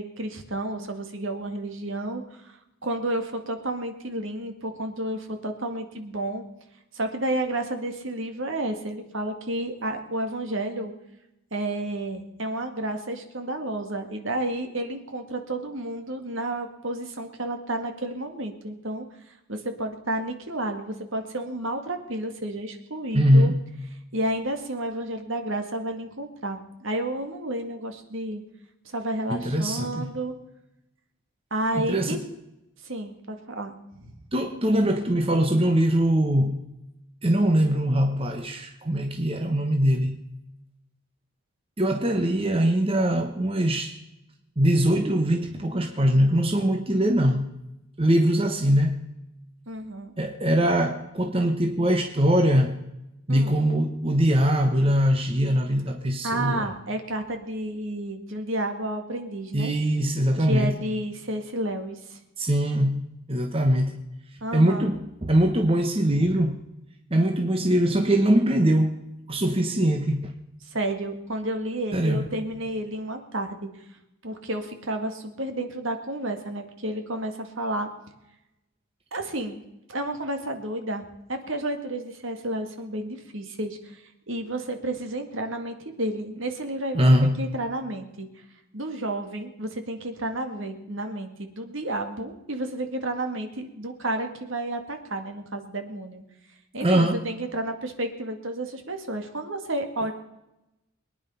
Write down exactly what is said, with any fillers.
cristão, ou só vou seguir alguma religião quando eu for totalmente limpo, quando eu for totalmente bom. Só que daí a graça desse livro é essa, ele fala que a, o evangelho é, é uma graça escandalosa, e daí ele encontra todo mundo na posição que ela está naquele momento. Então, você pode estar aniquilado, você pode ser um maltrapilho, ou seja, excluído, uhum. e ainda assim o evangelho da graça vai lhe encontrar. Aí eu amo ler, né? Eu gosto de... Só vai relaxando. Aí, e, sim, pode falar. Tu, tu lembra que tu me falou sobre um livro... Eu não lembro, rapaz, como é que era o nome dele. Eu até li ainda umas dezoito, vinte e poucas páginas, que eu não sou muito de ler, não. Livros assim, né? Uhum. Era contando, tipo, a história de como o diabo ele agia na vida da pessoa. Ah, é Carta de, de um Diabo ao Aprendiz, né? Isso, exatamente. Que é de C S Lewis. Sim, exatamente. Uhum. É muito, é muito bom esse livro. É muito bom esse livro, só que ele não me prendeu o suficiente. Sério, quando eu li ele, Sério? eu terminei ele em uma tarde, porque eu ficava super dentro da conversa, né? Porque ele começa a falar... Assim, é uma conversa doida. É porque as leituras de C S Lewis são bem difíceis e você precisa entrar na mente dele. Nesse livro aí você uhum. tem que entrar na mente do jovem, você tem que entrar na, na mente do diabo e você tem que entrar na mente do cara que vai atacar, né? No caso, do demônio. Então, uhum. você tem que entrar na perspectiva de todas essas pessoas. Quando você olha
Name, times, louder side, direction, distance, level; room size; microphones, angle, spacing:
voice 1, 0.0-2.6 2.8-6.4 6.9-10.9 11.5-23.5 24.1-28.4 28.8-30.3 31.5-32.2 32.8-34.2 49.7-50.1 53.3-53.6 56.2-59.7 60.5-62.2 64.4-64.9 70.6-73.7 74.2-77.9 79.1-79.6 79.9-87.0 87.4-88.3 88.7-96.2 96.7-100.1, right 1 dB, 60° right, 2.1 m, -31 dB
voice 2, 23.1-23.6 29.3-30.1 31.7-32.2 34.3-36.6 37.2-40.2 41.8-44.0 44.6-47.5 48.0-49.0 50.2-52.8 53.3-56.7 59.5-60.7 62.4-63.0 63.3-64.0 64.5-66.6 67.1-69.0 69.3-70.3 71.9-72.3 86.9-87.4 96.8-97.3, equal, 25° right, 1.0 m, -22 dB
23.0 x 10.0 x 5.7 m
head